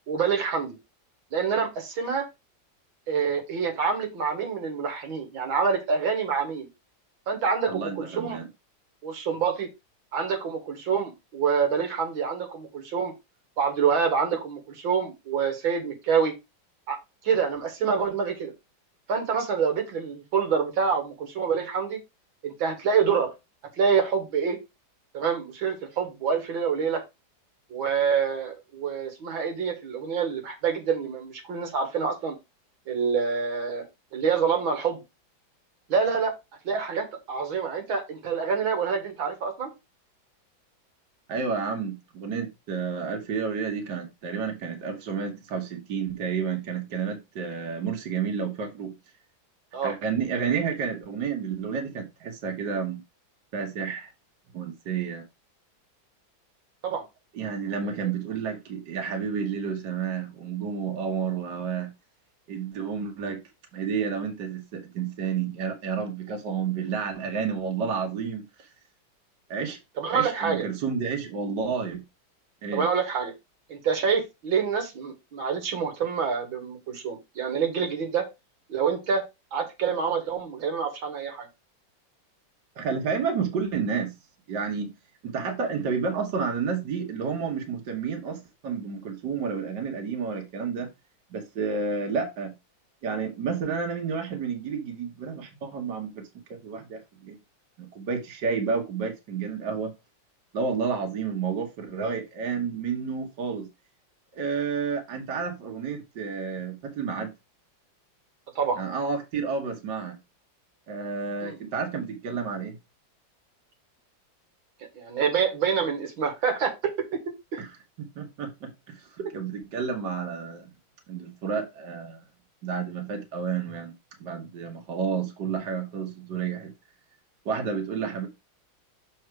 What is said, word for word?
وبليغ حمدي، لان انا مقسمها. آه، هي اتعاملت مع مين من الملحنين، يعني عملت اغاني مع مين. فانت عندك والله ام انت كلثوم فنان. والسنباطي، عندك ام كلثوم وبليغ حمدي، عندك ام كلثوم وعبد الوهاب، عندك ام كلثوم وسيد مكاوي. ع- كده انا مقسمها جوه دماغي كده. فانت مثلا لو جيت للفولدر بتاع ام كلثوم وبليغ حمدي، انت هتلاقي درر، هتلاقي حب ايه، تمام، وسيره الحب والف ليله وليله، و... واسمها ايه ديت الاغنيه اللي بحبها جدا اللي مش كل الناس عارفينها اصلا، ال- اللي هي ظلمنا الحب. لا لا لا، هتلاقي حاجات عظيمه. يعني انت انت الاغاني اللي انا بقولها لك دي انت عارفها اصلا. ايوه يا عم، اغنيه آه، الف ليله وليله دي كانت تقريبا كانت ألف وتسعمية وتسعة وستين تقريبا، كانت كلمات آه، مرسي جميل لو فاكره. اه أغني أغانيها كانت أغنية الأغنية دي كانت تحسها كده فيها سحر، رومانسية. طبعا. يعني لما كانت بتقول لك يا حبيبي الليل وسماه ونجوم وقمر وهواه اديهم لك هدية لو أنت تس- تنساني، يا يا رب قسما بالله على الأغاني والله العظيم. عشق طب انا اقول لك عشق أم حاجه كلثوم دي عشق والله. طب انا إيه. اقول لك حاجه انت شايف ليه الناس م- ما عادتش مهتمه بام كلثوم؟ يعني ليه الجيل الجديد ده لو انت قعدت تتكلم معاهم هتلاقيهم غالبا ما يعرفوش عنها اي حاجه. خلي في علمك مش كل الناس يعني. انت حتى انت بيبان اصلا على الناس دي اللي هم مش مهتمين اصلا بام كلثوم ولا بالاغاني القديمه ولا الكلام ده. بس آه، لا. يعني مثلا انا مني واحد من الجيل الجديد وانا بحب اقعد مع ام كلثوم كده لوحدي اخر الليل، كوبايه الشاي بقى وكوبايه فنجان القهوه. لا والله العظيم الموضوع في الروقان منه خالص. آه، انت عارف اغنيه آه، فات الميعاد؟ طبعا. يعني انا اه كتير قوي بسمعها. آه، مم. انت عارف كانت بتتكلم عن ايه؟ يعني هي باي- باينه من اسمها. كانت بتتكلم على إن الفراق آه، بعد ما فات أوانه، يعني بعد ما خلاص كل حاجة خلصت ورجعت. واحدة بتقول لحبيب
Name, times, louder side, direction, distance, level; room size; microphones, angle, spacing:
voice 1, 0.1-0.8 1.3-2.3 3.1-6.7 7.3-8.4 9.0-9.7 10.1-13.1 13.6-16.3 16.9-17.0 17.2-18.5 19.1-22.0 22.4-23.3 23.8-24.6 25.1-27.0 27.7-32.4 32.9-33.9 34.1-35.0 35.9-36.4 36.7-39.7 49.7-49.9 56.8-57.0 70.0-70.6 72.7-73.3 73.7-78.3 78.7-79.2 79.5-81.5 108.6-108.8 111.4-111.6 115.0-116.7 117.5-117.7, right 6 dB, 80° right, 2.1 m, -26 dB
voice 2, 7.7-8.5 41.3-48.9 49.8-53.0 53.5-54.1 54.5-55.3 57.3-61.9 62.5-63.4 63.7-68.7 69.5-69.8 70.1-72.0 72.6-72.9 82.8-84.2 84.5-84.9 85.2-90.9 91.3-92.5 93.0-97.4 97.8-99.9 100.5-103.7 104.4-107.3 108.8-110.2 110.9-112.8 117.6-117.7 118.0-120.7 121.1-122.2 122.6-123.9 124.2-126.7 127.5-128.3, right 6 dB, 65° right, 1.9 m, -30 dB
6.4 x 4.2 x 4.6 m
omnidirectional pair, 2.1 m